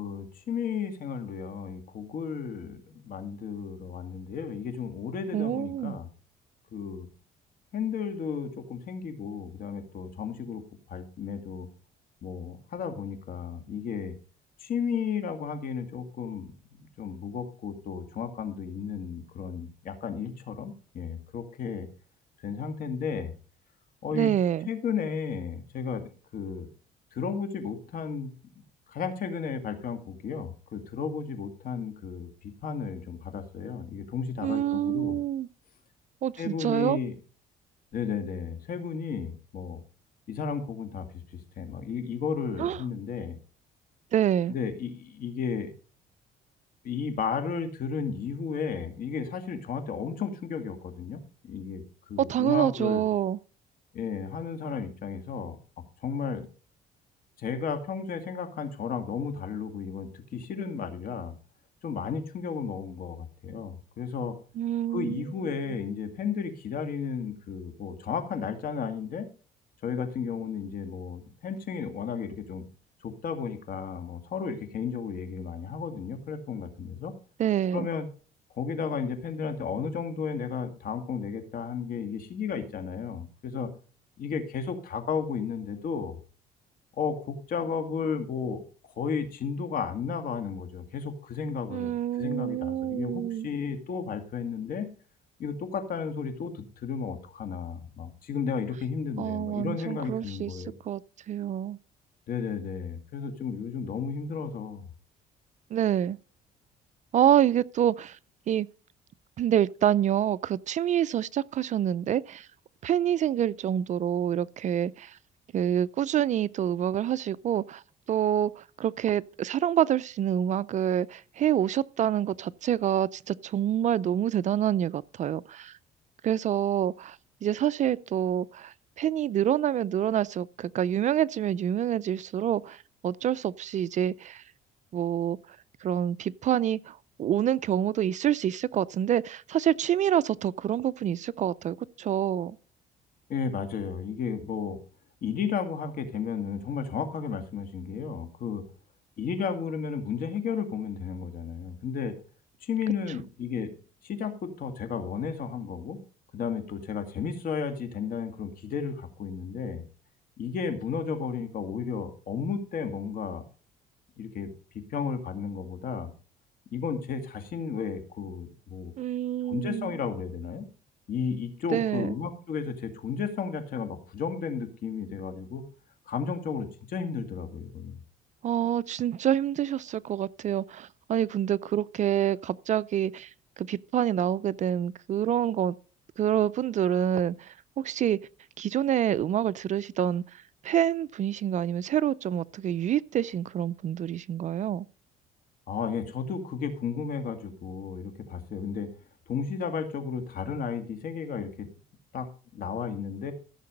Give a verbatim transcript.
그 취미 생활로요. 이 곡을 만들어 왔는데요. 이게 좀 오래되다 오. 보니까 그 팬들도 쪼끔 생기고 그다음에 또 정식으로 곡 발매도 뭐 하다 보니까 이게 취미라고 하기에는 쪼끔 좀 무겁고 또 중압감도 있는 그런 약간 일처럼 예 그렇게 된 상태인데 어 이 네. 최근에 제가 그 들어보지 못한 가장 최근에 발표한 곡이요. 그 들어보지 못한 그 비판을 좀 받았어요. 이게 동시다발적으로 음. 어 세 진짜요? 분이 네네네. 세 분이 뭐 "이 사람 곡은 다 비슷비슷해." 막 이 이거를 했는데 네. 근데 이 이게 이 말을 들은 이후에 이게 사실 저한테 엄청 충격이었거든요. 이게 어 그 음악을 당연하죠. 예 하는 사람 입장에서 막 정말 제가 평소에 생각한 저랑 너무 다르고 이건 듣기 싫은 말이라 좀 많이 충격을 먹은 것 같아요. 그래서 그 음. 이후에 인제 팬들이 기다리는 그 뭐 정확한 날짜는 아닌데 저희 같은 경우는 인제 뭐 팬층이 워낙에 이렇게 좀 좁다 보니까 뭐 서로 이렇게 개인적으로 얘기를 많이 하거든요, 플랫폼 같은 데서. 네. 그러면 거기다가 인제 팬들한테 어느 정도에 내가 다음 곡 내겠다 하는 게 이게 시기가 있잖아요. 그래서 이게 계속 다가오고 있는데도 어 곡 작업을 뭐 거의 진도가 안 나가는 거죠. 계속 그 생각을 그 생각이 나서. 이게 음. '혹시 또 발표했는데 이거 똑같다는 소리 또 듣 들으면 어떡하나.' 막 '지금 내가 이렇게 어 힘든데.' 막 이런 완전 생각이 그럴 수 드는 있을 거예요. 것 같아요. 네네네. 그래서 좀 요즘 너무 힘들어서 네. 아 이게 또 이 근데 일단요. 그 취미에서 시작하셨는데 팬이 생길 정도로 이렇게 그 꾸준히 또 음악을 하시고 또 그렇게 사랑받을 수 있는 음악을 해 오셨다는 것 자체가 진짜 정말 너무 대단한 일 같아요. 그래서 이제 사실 또 팬이 늘어나면 늘어날수록 그러니까 유명해지면 유명해질수록 어쩔 수 없이 이제 뭐 그런 비판이 오는 경우도 있을 수 있을 것 같은데 사실 취미라서 더 그런 부분이 있을 것 같아요. 그쵸? 예 맞아요. 이게 뭐 일이라고 하게 되면은 정말 정확하게 말씀하신 게요. 그 일이라고 그러면은 문제 해결을 보면 되는 거잖아요. 근데 그쵸. 취미는 이게 시작부터 제가 원해서 한 거고 그다음에 또 제가 재밌어야지 된다는 그런 기대를 갖고 있는데 이게 무너져 버리니까 오히려 업무 때 뭔가 이렇게 비평을 받는 것보다 이건 제 자신 왜 그 뭐 음. 존재성이라고 그래야 되나요? 이 이쪽 그 네. 음악 쪽에서 제 존재성 자체가 막 부정된 느낌이 돼 가지고 감정적으로 진짜 힘들더라고요 이거는. 아 진짜 힘드셨을 것 같아요. 아니 근데 그렇게 갑자기 그 비판이 나오게 된 그런 것 그런 분들은 혹시 기존에 음악을 들으시던 팬분이신가요? 아니면 새로 좀 어떻게 유입되신 그런 분들이신가요? 아 예. 저도 그게 궁금해 가지고 이렇게 봤어요. 근데 동시다발적으로 다른 아이디 세 개가 이렇게 딱 나와 있는데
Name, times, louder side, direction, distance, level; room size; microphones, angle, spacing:
voice 1, 0.0-6.1 6.7-7.1 7.7-10.6 10.9-11.7 12.2-14.1 14.6-16.5 16.8-21.9 22.4-23.3 24.0-24.3 24.7-26.7 27.1-28.3 28.9-35.2 36.4-37.1 37.9-39.8 40.3-41.1 41.6-43.4 44.5-45.7 46.8-53.1 53.9-55.6 56.0-56.5 57.4-61.4 61.8-64.4 64.9-69.3 69.8-72.6 73.0-77.1 77.7-78.1 78.5-83.7 84.2-86.2 87.0-88.6 89.0-91.9 92.2-94.9 95.4-100.7 102.3-104.8 143.3-144.8 145.2-148.6 149.2-152.2 152.6-153.7 154.0-156.0 156.3-159.8 160.4-163.4 164.2-166.1 166.7-168.9 169.4-170.7 171.1-175.6 176.1-178.0 195.7-198.9 199.3-201.7 202.1-203.3, left 6 dB, 55° left, 2.3 m, -33 dB
voice 2, 5.3-6.0 24.1-24.7 34.4-35.5 36.2-37.0 42.6-42.8 44.1-44.5 52.3-53.4 64.6-65.2 77.4-77.9 91.7-93.5 99.2-101.0 101.3-101.8 105.7-106.2 107.1-108.2 108.5-108.7 109.4-112.5 112.8-115.2 115.5-117.8 118.1-125.7 126.2-127.2 127.4-134.4 134.9-135.4 135.8-142.6 169.0-169.9 171.7-172.1 178.4-183.3 183.6-185.8 186.2-188.2 188.6-190.2 190.6-194.9, right 10 dB, 45° right, 0.4 m, -27 dB
15.0 x 6.7 x 5.2 m
cardioid pair, 110°, 17 cm